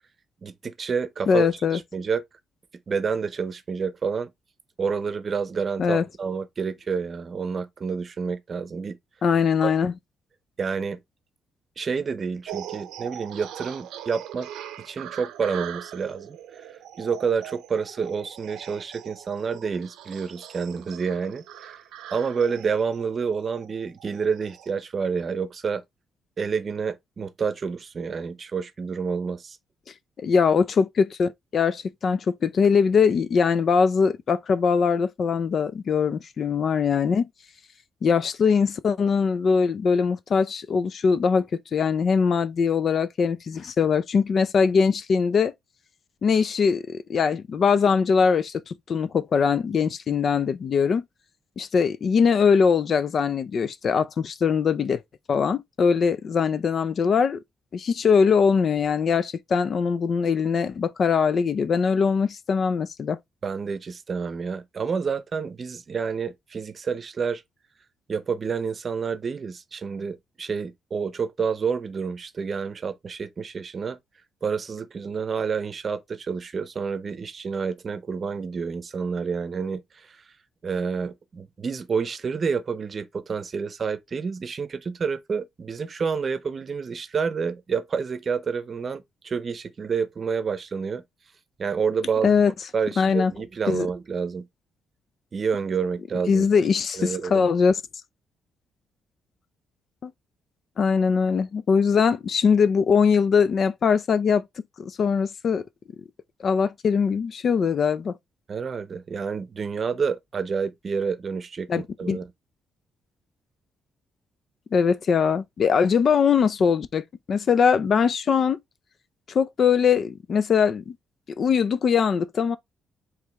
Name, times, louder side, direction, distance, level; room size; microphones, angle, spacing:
voice 1, 0.4-2.2 2.9-4.3 4.8-9.0 9.6-9.7 10.6-11.0 11.8-14.5 14.9-16.6 17.0-21.8 22.1-25.8 26.4-29.6 63.4-67.4 68.1-74.0 74.4-80.2 80.6-91.0 91.6-92.4 92.7-94.5 95.3-96.5 96.9-97.5 108.5-112.3, right 5 dB, 40° right, 0.7 m, -29 dB
voice 2, 1.3-1.8 5.8-6.0 9.2-9.9 30.2-37.3 38.0-41.5 41.7-45.5 46.2-51.0 51.6-55.0 55.3-57.4 57.7-63.2 92.2-92.5 93.0-93.3 93.7-93.9 96.3-97.8 100.0-100.1 100.8-104.5 104.8-105.6 106.4-108.2 111.7-112.2 114.7-118.6 119.3-120.9 121.4-122.6, left 6 dB, 50° left, 0.5 m, -21 dB
sound 1, 12.5-24.7, right 11 dB, 85° right, 0.6 m, -41 dB
4.8 x 3.2 x 3.4 m
cardioid pair, 90°, 0 cm